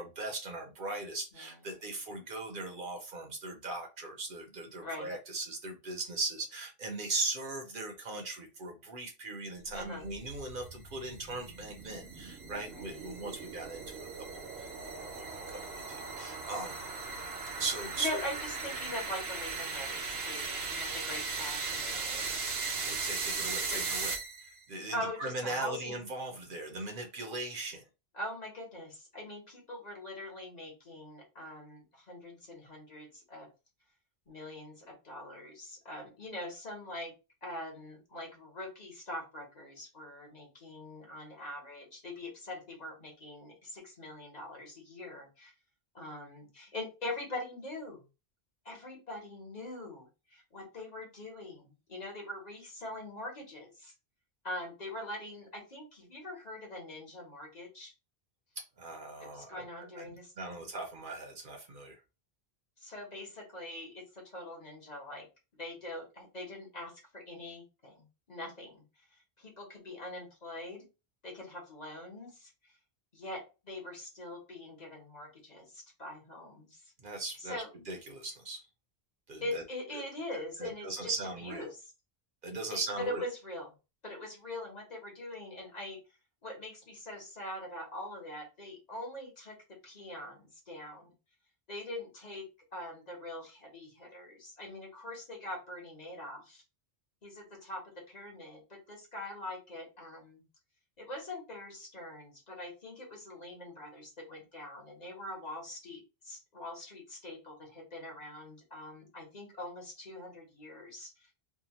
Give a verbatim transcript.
best and our brightest, mm-hmm. that they forego their law firms, their doctors, their, their, their right. practices, their businesses, and they served their country for a brief period in time. Uh-huh. And we knew enough to put in terms back then, right? Once we got into it a couple, a couple of people. Um, so, so no, I'm just thinking of like the labor heads too. You know, the great passion. Take it away, take it away. The, oh, the criminality involved there, the manipulation. Oh my goodness. I mean, people were literally making um, hundreds and hundreds of millions of dollars. Um, you know, some like um, like rookie stockbrokers were making on average, they'd be upset if they weren't making six million dollars a year. Um, and everybody knew, everybody knew what they were doing. You know, they were reselling mortgages. Um, they were letting, I think, have you ever heard of a ninja mortgage? Uh, What's going on during this time? Not on the top of my head, it's not familiar. So basically, it's the total ninja. Like they don't, they didn't ask for anything, nothing. People could be unemployed, they could have loans, yet they were still being given mortgages to buy homes. That's that's so, ridiculousness. The, it, that, it, it is, that, and that it's just abuse. That doesn't sound but real. But it was real. But it was real, and what they were doing, and I, what makes me so sad about all of that, they only took the peons down. They didn't take um, the real heavy hitters. I mean, of course, they got Bernie Madoff. He's at the top of the pyramid. But this guy, like it, um, it wasn't Bear Stearns, but I think it was the Lehman Brothers that went down, and they were a Wall Street Wall Street staple that had been around, um, I think, almost two hundred years.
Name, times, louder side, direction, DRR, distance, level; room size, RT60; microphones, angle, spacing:
voice 1, 0.0-16.8 17.5-18.2 22.8-24.1 24.7-27.9 58.8-62.0 77.0-78.6 79.3-79.6 80.3-81.7 82.4-83.2, right 2 dB, 60° right, 3 dB, 0.7 m, -39 dB
voice 2, 1.3-1.8 4.8-5.1 9.7-10.1 12.6-13.1 18.0-22.6 23.7-23.8 24.9-26.0 28.1-33.5 34.3-37.1 37.4-45.5 45.9-48.1 48.6-53.9 54.4-57.9 59.3-60.6 62.8-65.3 65.6-68.8 69.1-70.9 71.2-72.7 73.1-76.9 77.4-77.7 79.4-81.8 82.7-83.7 84.0-86.0 86.4-89.6 89.8-91.1 91.7-92.4 92.7-96.6 97.2-98.6 98.9-100.4 101.0-111.3, left 1 dB, 45° left, -1 dB, 1.1 m, -43 dB
sound 1, 9.8-24.6, right 4 dB, 85° right, 1.0 m, -38 dB
2.7 x 2.2 x 2.8 m, 0.29 s
omnidirectional pair, 1.0 m